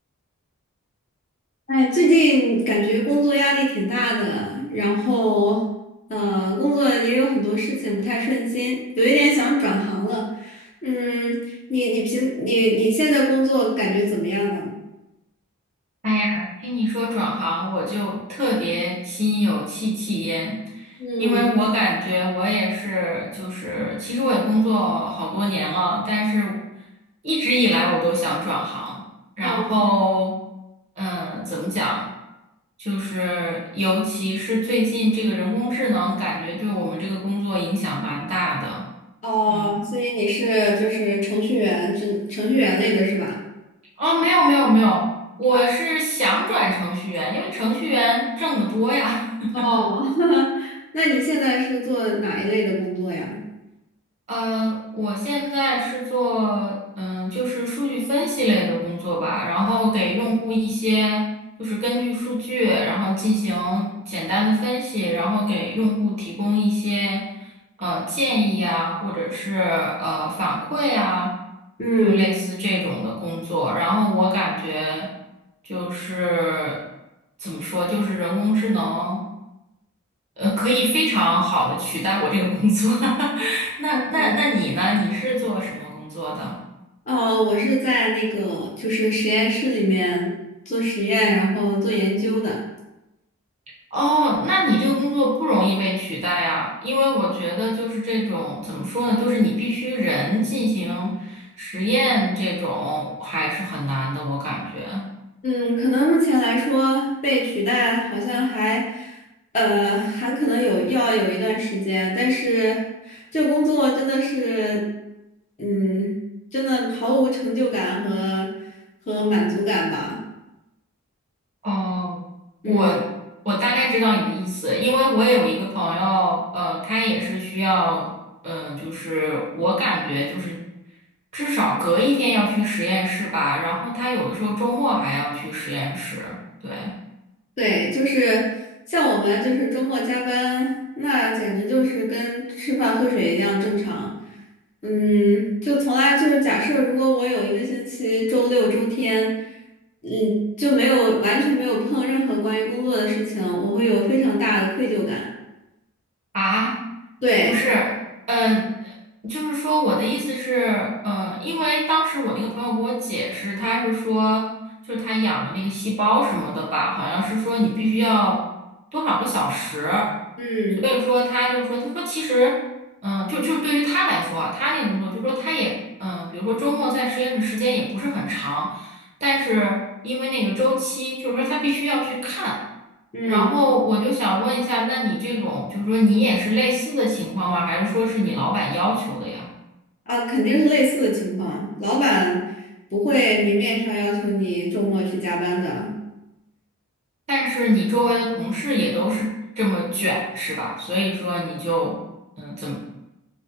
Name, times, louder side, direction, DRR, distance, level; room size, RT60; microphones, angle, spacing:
voice 1, 1.7-5.6 6.1-11.4 11.7-14.7 21.0-21.4 29.4-29.8 39.2-43.4 49.5-53.4 71.8-72.2 83.9-84.3 87.1-90.3 90.7-92.6 105.4-109.2 109.5-114.8 115.6-116.1 116.5-118.5 119.1-120.2 122.6-122.9 137.6-138.4 138.9-144.1 144.8-149.3 150.0-155.3 157.2-157.6 170.4-170.8 183.1-183.5 190.1-192.4 192.9-195.9, equal, 30° left, -4 dB, 0.4 m, -21 dB
voice 2, 16.0-26.6 27.2-29.0 29.4-30.3 31.0-32.1 32.8-38.8 39.5-39.8 44.0-45.1 45.4-49.9 54.3-61.2 61.6-67.2 67.8-71.3 72.0-75.1 75.6-76.8 77.4-79.2 80.4-86.6 93.9-105.0 121.6-122.2 122.7-123.0 123.4-128.1 128.4-130.6 131.3-136.4 136.6-136.9 156.3-156.7 157.4-157.9 158.3-158.6 159.2-164.4 164.9-168.4 168.9-170.1 170.8-172.6 173.0-182.6 183.2-189.5 197.3-199.3 199.6-202.0 202.4-202.7, equal, 30° right, -5 dB, 0.6 m, -23 dB
2.4 x 2.0 x 2.7 m, 0.92 s
head